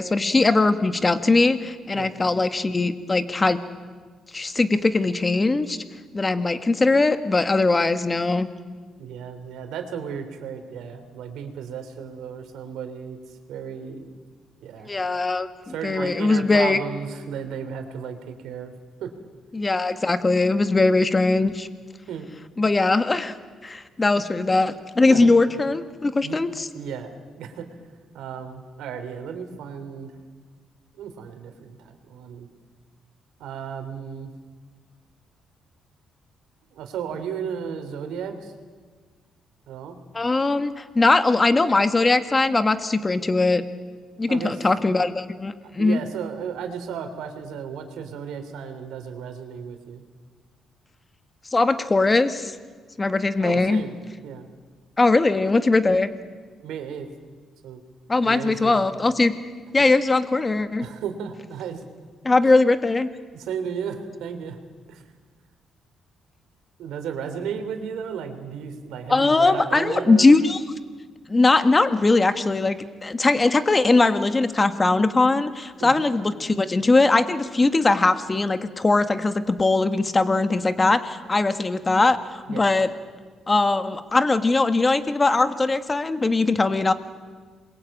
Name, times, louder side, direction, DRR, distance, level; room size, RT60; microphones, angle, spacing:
voice 1, 0.0-3.6 4.3-5.8 6.1-8.5 14.8-15.5 15.8-16.8 19.5-21.7 22.6-23.3 23.6-26.7 40.1-43.6 44.2-46.0 51.5-52.5 53.0-53.8 55.0-56.1 58.1-59.3 59.7-60.8 62.2-63.1 69.1-70.6 71.3-72.8 73.0-82.9 83.5-86.9, left 3 dB, 25° left, 10 dB, 1.5 m, -20 dB
voice 2, 9.0-14.1 14.6-14.9 15.7-18.7 19.0-19.1 22.1-22.3 25.1-25.3 26.2-26.4 26.7-27.7 28.1-30.1 30.9-32.5 33.4-34.3 36.7-38.5 39.7-40.0 44.3-44.7 45.8-50.0 53.4-54.5 56.6-57.1 57.6-57.8 58.2-58.9 60.8-61.8 62.4-62.5 63.3-64.6 64.9-65.0 66.8-70.5 75.8-76.1 82.5-82.7, right 7 dB, 85° right, 7 dB, 3.2 m, -34 dB
28.0 x 22.0 x 8.7 m, 1.5 s
cardioid pair, 90°, 0 cm